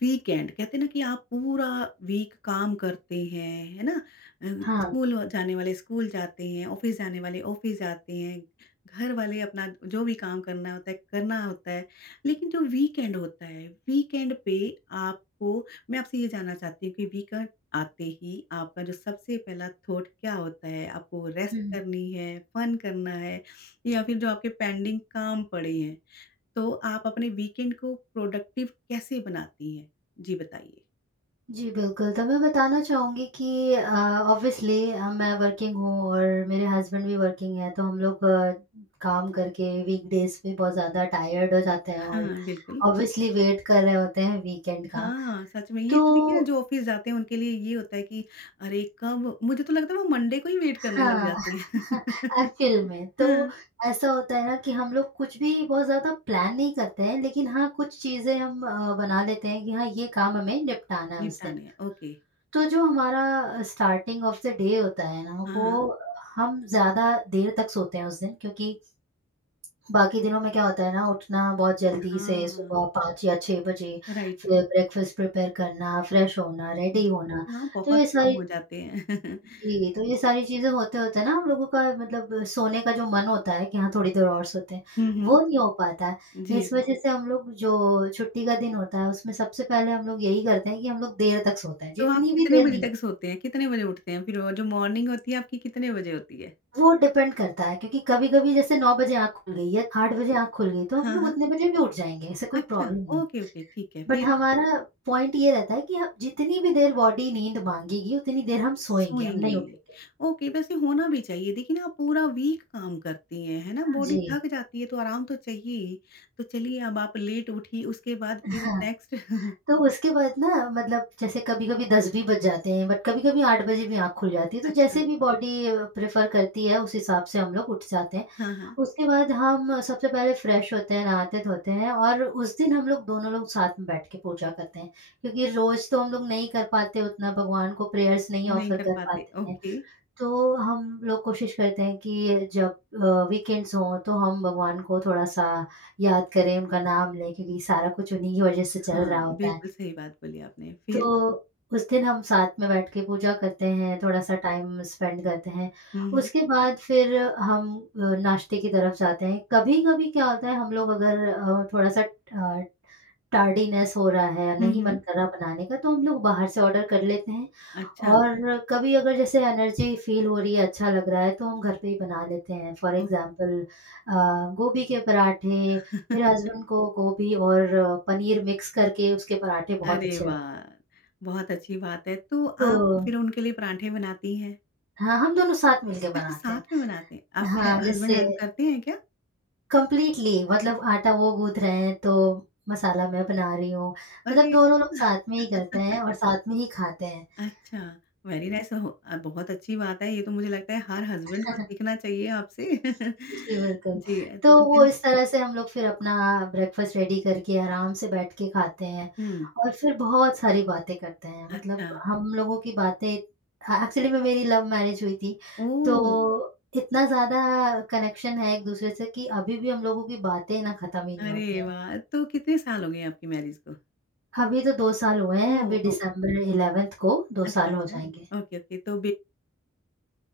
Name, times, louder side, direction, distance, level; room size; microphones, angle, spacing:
voice 1, 0.0-8.4 8.9-15.1 15.4-26.2 26.6-29.9 30.2-30.6 42.0-42.8 44.9-46.0 46.3-52.3 53.2-53.5 61.2-62.2 65.4-65.8 72.1-72.8 74.1-74.3 76.9-77.0 77.5-79.7 85.0-85.3 86.3-86.7 92.0-96.5 101.0-101.4 102.5-104.3 109.1-116.2 116.5-119.5 124.6-125.0 128.4-128.8 138.5-139.1 139.3-139.8 148.9-149.5 149.8-151.1 155.9-156.3 164.6-165.0 167.7-168.2 173.0-173.1 175.7-176.2 179.8-180.6 181.2-182.8 183.1-184.6 186.4-189.0 194.3-194.6 194.9-195.1 195.5-195.8 197.4-198.0 198.2-201.5 201.8-204.4 204.7-204.9 209.2-209.5 211.5-212.0 215.6-216.2 221.2-223.8 225.4-225.9 227.4-227.5 227.9-228.0 228.3-229.1, left 3 dB, 45° left, 0.6 m, -30 dB
voice 2, 4.6-4.9 21.5-21.8 31.5-42.3 42.8-45.1 45.9-46.4 50.8-53.4 53.8-61.5 62.5-68.7 69.9-74.2 74.4-78.4 79.6-86.1 86.5-92.8 96.7-103.2 104.1-109.6 113.8-114.3 118.4-118.9 119.7-128.4 128.8-134.0 134.2-139.2 139.5-139.6 140.2-149.6 150.9-151.3 151.7-162.0 162.3-162.6 163.3-175.8 176.1-180.3 182.6-183.1 185.0-186.6 187.4-188.3 189.7-192.4 192.7-197.2 201.4-201.6 203.5-204.0 204.4-209.1 209.6-213.2 213.6-216.5 216.7-221.7 224.3-228.2, right 1 dB, 70° right, 1.6 m, -24 dB
4.6 x 3.9 x 2.5 m
head